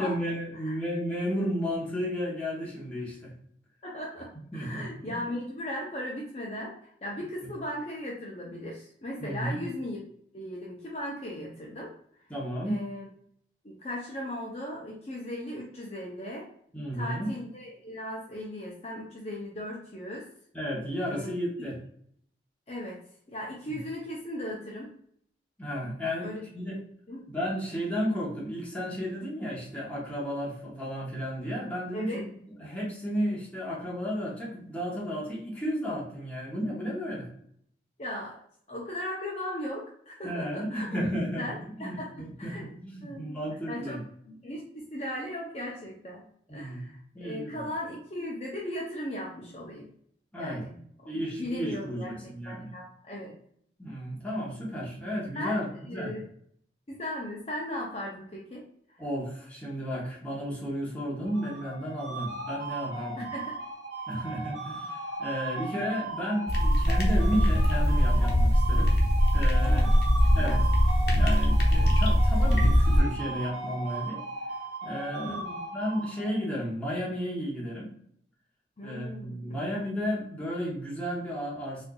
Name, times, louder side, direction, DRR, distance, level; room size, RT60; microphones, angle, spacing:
voice 1, 0.0-3.3 4.5-5.2 7.4-7.5 9.2-9.6 12.3-12.8 16.7-17.3 20.5-21.8 23.7-23.8 25.6-26.3 26.5-26.8 27.3-32.1 32.6-37.3 40.2-44.0 46.5-47.7 50.3-50.6 51.1-52.7 53.8-56.2 59.0-63.3 64.1-68.9 69.3-69.9 70.3-70.6 71.1-74.2 74.8-77.9 78.8-81.8, equal, 10° left, -5 dB, 1.0 m, -33 dB
voice 2, 3.8-10.0 10.3-12.2 12.6-13.1 13.6-16.5 16.9-20.3 21.1-21.3 22.7-23.0 23.3-24.9 26.2-26.4 26.7-26.8 27.1-27.3 31.9-32.3 32.7-32.8 38.0-38.4 38.7-40.9 41.4-42.7 43.0-43.4 43.7-46.3 46.5-49.9 50.4-50.8 51.4-52.1 52.5-53.4 55.4-56.2 56.9-59.0 63.2-63.5 69.6-70.6 75.2-75.6 78.8-79.6, left 1 dB, 35° left, -3 dB, 0.6 m, -37 dB
h-b eerie space, 61.2-76.5, right 2 dB, 90° right, 0.6 m, -37 dB
sound 1, 66.5-73.0, equal, 75° left, 1.0 m, -22 dB
4.3 x 2.6 x 2.3 m, 0.65 s
head